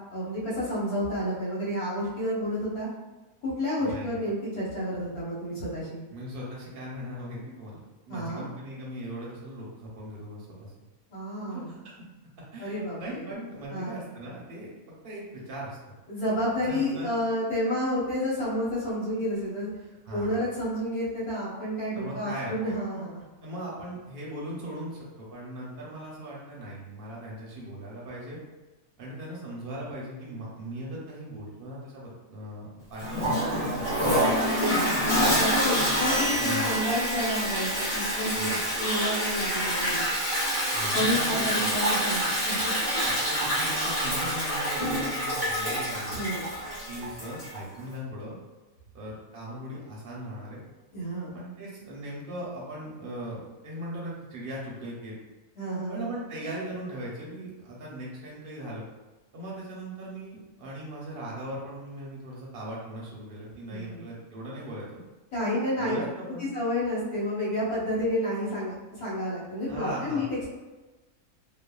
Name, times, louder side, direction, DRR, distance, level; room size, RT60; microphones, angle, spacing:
voice 1, 0.1-2.9 3.4-6.0 8.1-8.5 11.1-11.8 12.6-13.3 13.7-14.0 16.1-19.7 20.1-23.2 34.6-40.1 40.9-42.8 46.1-46.5 50.9-51.3 55.6-56.1 63.7-64.2 65.3-66.0 66.5-70.5, equal, 80° left, -8 dB, 1.6 m, -30 dB
voice 2, 3.8-4.2 6.1-7.8 8.1-10.7 11.5-11.9 12.5-14.7 15.0-15.8 16.6-17.1 20.1-20.4 21.9-22.8 23.4-28.4 29.0-33.7 34.0-34.4 34.9-36.8 38.3-38.6 40.7-41.7 43.0-46.2 46.8-48.4 48.9-50.6 51.3-55.1 55.9-58.8 59.3-65.0 65.8-66.5 69.7-70.3, right 1 dB, 50° right, -5 dB, 0.8 m, -39 dB
Toilet flush, 33.0-47.6, equal, 20° left, 1.0 m, -27 dB
sound 1, 35.5-41.1, right 1 dB, 85° right, 1.1 m, -40 dB
3.2 x 2.1 x 2.3 m, 1.1 s
omnidirectional pair, 1.5 m